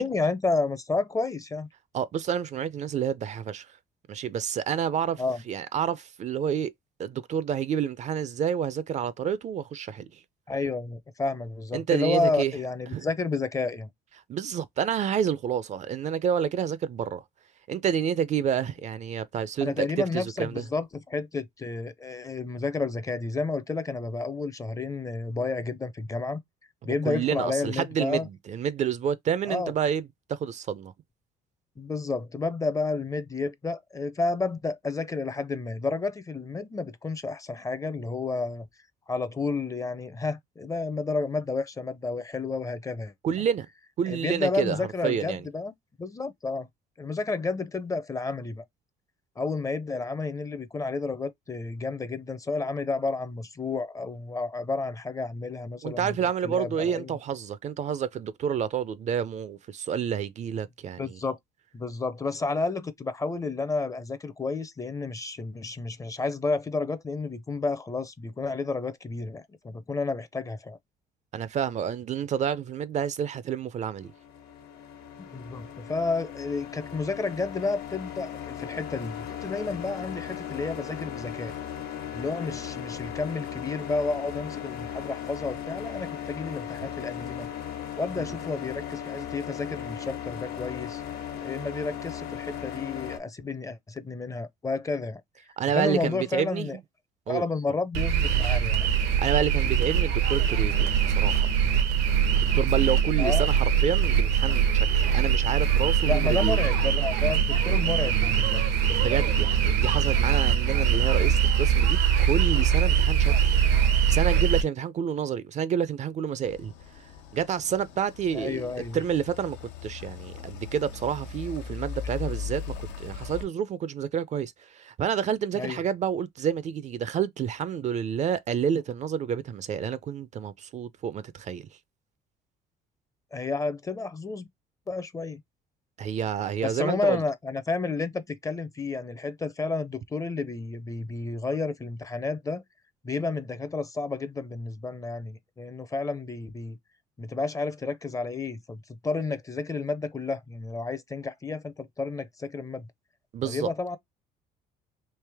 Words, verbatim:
يعني انت مستواك كويس يعني. اه بص، انا مش من نوعيه الناس اللي هي تضحيها فشخ ماشي، بس انا بعرف اه يعني اعرف اللي هو ايه الدكتور ده هيجيب الامتحان ازاي، وهذاكر على طريقته واخش احل. ايوه فاهمك انت بالظبط، اللي دنيتك هو ايه؟ يعني بتذاكر بذكاء يعني. بالظبط، انا عايز الخلاصه ان انا كده ولا كده هذاكر بره. انت دنيتك ايه بقى يعني بتاع انا الستودنت تقريبا اكتيفيتيز نفسك والكلام ده؟ بالظبط في حته آه، آه، المذاكره الذكاء دي، زي ما قلت لك انا ببقى اول شهرين آه، ضايع جدا في الجامعه. هو بيبدا يدخل كلنا عليا اصلا الميد لحد بقى. الميد الميد الاسبوع الثامن انت اه بقى ايه بتاخد الصدمه. بالظبط، ببدا بقى الميد يبدا، آه، فببدا اذاكر الى حد ما. درجاتي في الميد ما بتكونش احسن حاجه، اللي هو على طول يعني ها ده درجه ماده وحشه ماده حلوه وهكذا. كلنا كلنا بيبدا بقى كده المذاكره حرفيا الجد يعني. بقى بالظبط. اه المذاكره الجد بتبدا في العملي بقى. اول ما يبدا العملي ان اللي بيكون عليه درجات جامده جدا، سواء العملي ده عباره عن مشروع او عباره عن حاجه اعملها وانت عارف مثلا العمل في برضه لعبه ايه، او انت اي حاجه. وحظك انت وحظك في الدكتور اللي هتقعد قدامه وفي السؤال اللي هيجي لك يعني. بالظبط بالظبط، بس على الاقل كنت بحاول ان انا ابقى اذاكر كويس، لان مش مش مش مش عايز اضيع فيه درجات، لانه بيكون بقى خلاص بيكون عليه درجات كبيره يعني، فبكون انا محتاجها فعلا. انا فاهم اللي انت ضيعته في الميد ده عايز تلحق تلمه في العملي. بالظبط، فكانت المذاكره الجد بقى بتبدا في الحته دي. كنت دايما بقى عندي حته اللي هي بذاكر بذكاء، اللي هو مش مش الكم الكبير بقى واقعد امسك المحاضره احفظها وبتاع. لا انا كنت اجيب الامتحانات القديمه وابدا اشوف هو بيركز في حته ايه، فذاكر الشابتر ده كويس. إيه ما بيركزش في الحته دي اسيبني اسيبني منها وهكذا يعني. انا بقى وكان اللي كان الموضوع بيتعبني. فعلا اغلب قول. المرات بيظبط معايا يعني. انا بقى اللي كان بيتعبني الدكتور الكرييتيف بصراحه. الدكتور بقى اللي هو كل اه سنه حرفيا بيمتحن شكل انا مش عارف راسه لا، من ما ده رجليه. مرعب، ده ده ده الدكتور المرعب بالنسبه لي. بجد يعني دي حصلت معانا عندنا اللي هي رئيسة القسم دي. كل سنة امتحان شكل. سنة تجيب لك الامتحان كله نظري، وسنة تجيب لك الامتحان كله مسائل. جت على السنة بتاعتي ايوه ايوه الترم اللي فات انا ما كنتش يعني قد كده بصراحة فيه، وفي المادة بتاعتها بالذات ما كنت يعني حصلت لي ظروف وما كنتش مذاكرها كويس. فانا دخلت مذاكر ايوه. حاجات بقى وقلت زي ما تيجي تيجي. دخلت الحمد لله قللت النظري وجابتها مسائل. انا كنت مبسوط فوق ما تتخيل. هي بتبقى حظوظ بقى شويه. هي هي بس زي ما انت عموما قلت. انا انا فاهم اللي انت بتتكلم فيه يعني. الحته فعلا الدكتور اللي بي بي بيغير في الامتحانات ده بيبقى من الدكاتره الصعبه جدا بالنسبه لنا يعني، لانه فعلا بي بي ما تبقاش عارف تركز على ايه، فبتضطر انك تذاكر الماده كلها يعني. لو عايز تنجح فيها فانت بتضطر انك تذاكر الماده، فبيبقى بالظبط. طبعا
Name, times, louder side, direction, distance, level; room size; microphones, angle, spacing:
voice 1, 0.0-1.7 5.2-5.4 10.5-13.9 19.6-26.4 26.8-28.3 29.4-29.7 31.8-38.7 39.1-43.1 44.1-45.7 46.0-46.7 47.0-48.6 49.4-57.2 61.0-61.4 61.7-70.8 75.2-81.5 82.1-87.5 88.0-91.0 91.4-95.2 95.7-96.8 97.3-98.9 103.2-103.5 106.0-108.7 118.3-119.0 125.5-125.8 133.3-134.5 134.9-135.4 136.6-142.6 143.0-146.8 147.2-152.9 153.4-154.0, left 3 dB, 20° left, 0.5 m, -31 dB
voice 2, 1.9-3.7 4.1-5.2 5.5-6.7 7.0-10.1 11.7-12.5 12.9-13.1 14.3-17.2 17.7-20.6 26.8-30.0 30.3-30.9 43.2-43.7 44.0-44.8 45.0-45.4 55.8-61.2 71.3-74.1 88.2-88.3 95.6-96.7 97.3-97.4 99.2-101.5 102.3-106.6 109.0-113.6 114.1-116.7 117.3-118.7 118.9-119.6 119.8-131.6 136.0-137.2 153.3-153.7, right 8 dB, 45° right, 0.4 m, -29 dB
sound 1, 74.0-93.2, left 9 dB, 70° left, 1.2 m, -37 dB
sound 2, 97.9-114.6, right 8 dB, 85° right, 0.8 m, -22 dB
sound 3, 116.4-123.4, left 6 dB, 90° left, 0.8 m, -39 dB
3.3 x 2.8 x 3.3 m
cardioid pair, 110°, 17 cm